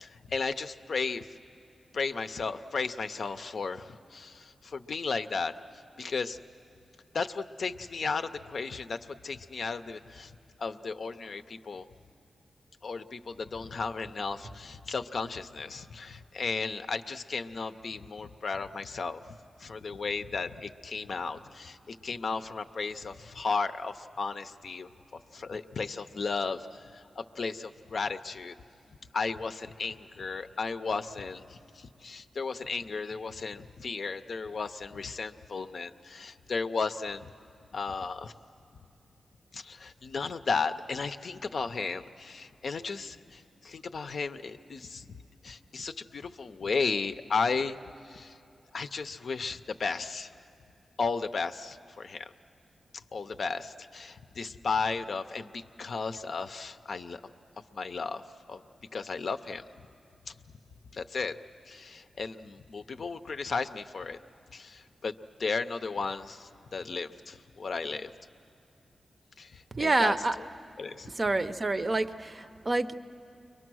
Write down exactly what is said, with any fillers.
And I just pray, pray myself, praise myself for, for being like that, because that's what takes me out of the equation. That's what takes me out of the, of the ordinary people, or the people that don't have enough self-consciousness. And I just cannot be more proud of myself for the way that it came out. It came out from a place of heart, of honesty, a place of love, a place of gratitude. I wasn't anger. I wasn't, there wasn't anger, there wasn't fear, there wasn't resentment, there wasn't, uh, none of that. And I think about him, and I just think about him is in such a beautiful way. I, I just wish the best, all the best for him, all the best, despite of and because of I love of my love, of, because I love him. That's it. And well, people will criticize me for it, but they are not the ones that lived what I lived. Yeah. I, sorry, sorry. Like, like.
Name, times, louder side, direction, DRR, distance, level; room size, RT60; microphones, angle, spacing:
voice 1, 0.0-1.3 1.9-5.5 6.0-6.4 7.1-10.3 10.6-11.8 12.8-19.2 19.6-24.9 25.3-28.5 29.1-37.3 37.7-38.3 39.5-45.1 45.4-47.8 48.0-48.4 48.7-50.3 51.0-52.3 53.1-57.2 57.7-58.2 58.5-58.6 58.9-59.6 60.3-60.4 60.9-61.4 61.7-64.2 64.5-65.1 65.4-68.1 69.4-70.1 70.8-71.1, left 4 dB, 60° left, 9 dB, 0.6 m, -34 dB
voice 2, 69.7-70.4 71.1-73.0, right 2 dB, 30° right, 9 dB, 0.6 m, -27 dB
29.5 x 23.0 x 6.2 m, 2.7 s
wide cardioid pair, 125°, 0 cm